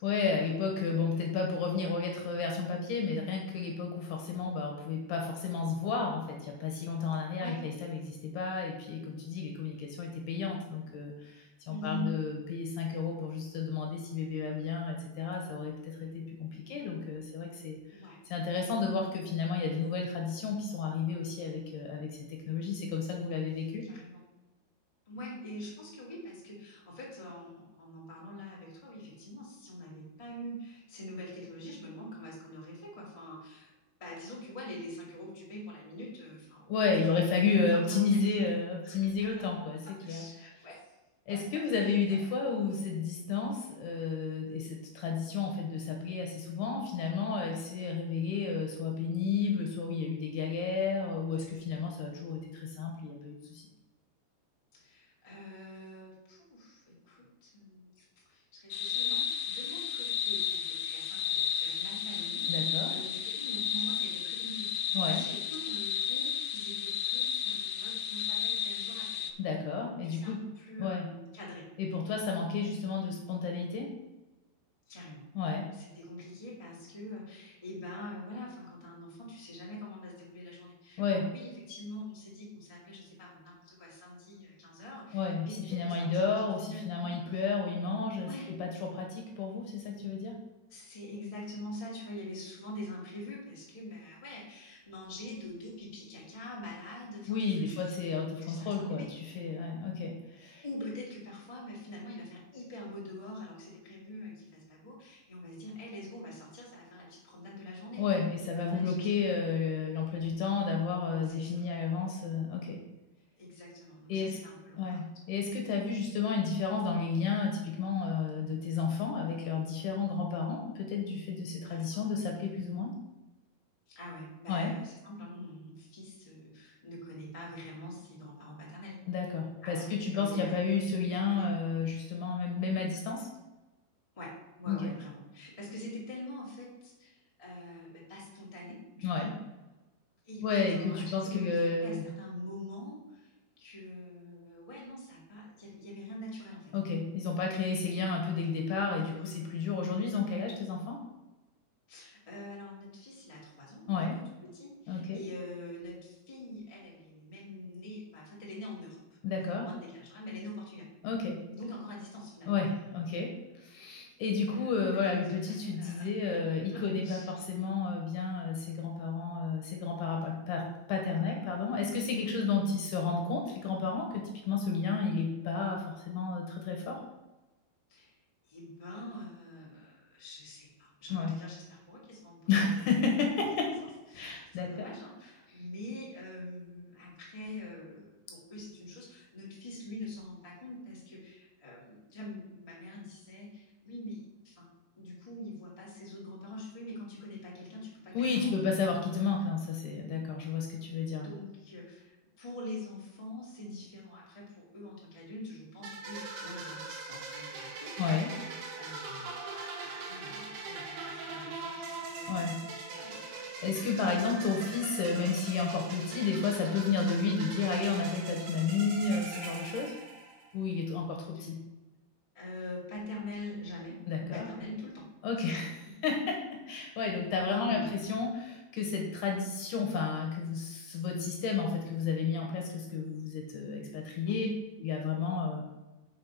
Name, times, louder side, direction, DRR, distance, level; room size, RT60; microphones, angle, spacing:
voice 1, 0.0-18.0 18.3-23.9 36.7-40.2 41.3-53.6 62.5-63.0 64.9-65.3 69.4-70.4 70.8-71.1 71.8-73.9 75.4-75.7 81.0-81.2 85.1-88.3 88.6-90.4 97.3-100.6 108.0-112.8 114.1-114.4 114.8-122.9 124.5-124.7 129.1-133.3 134.7-134.9 139.0-139.3 140.4-142.1 146.7-151.0 153.9-154.2 154.9-155.2 159.2-159.7 161.0-161.4 162.5-177.0 181.1-181.3 182.5-183.7 184.1-184.9 198.1-201.3 208.0-208.3 212.3-212.6 213.6-219.9 220.5-221.6 224.1-224.5 225.2-227.8 228.1-234.5 234.8-235.6, left 5 dB, 70° left, 1 dB, 2.8 m, -32 dB
voice 2, 0.8-1.3 7.4-7.6 11.7-12.1 17.9-18.2 23.8-24.2 25.0-33.7 34.0-38.4 38.8-39.0 40.0-40.9 41.3-42.2 54.7-69.4 70.0-71.6 74.9-75.2 75.7-87.4 88.2-88.5 90.7-99.1 100.6-108.2 108.6-109.7 111.2-111.6 113.4-115.0 121.7-122.0 123.9-129.0 129.6-130.5 130.8-131.5 134.1-139.3 140.2-146.7 149.1-149.4 151.9-154.1 154.4-158.9 159.2-160.9 161.4-162.6 164.2-164.7 165.3-167.3 172.2-172.4 177.9-178.1 178.5-182.4 183.1-183.3 184.1-194.2 194.4-194.7 194.9-198.5 200.9-209.3 209.8-212.6 212.8-214.1 214.5-214.6 215.1-215.3 221.3-221.5 222.3-225.0 225.4-225.5 225.8-225.9 227.5-228.1 234.2-234.5, left 1 dB, 35° left, -5 dB, 0.5 m, -45 dB
sound 1, 58.7-69.3, left 9 dB, 90° left, 3.1 m, -32 dB
sound 2, 205.8-220.6, right 3 dB, 70° right, 2.8 m, -42 dB
6.7 x 5.4 x 5.7 m, 1.1 s
omnidirectional pair, 5.5 m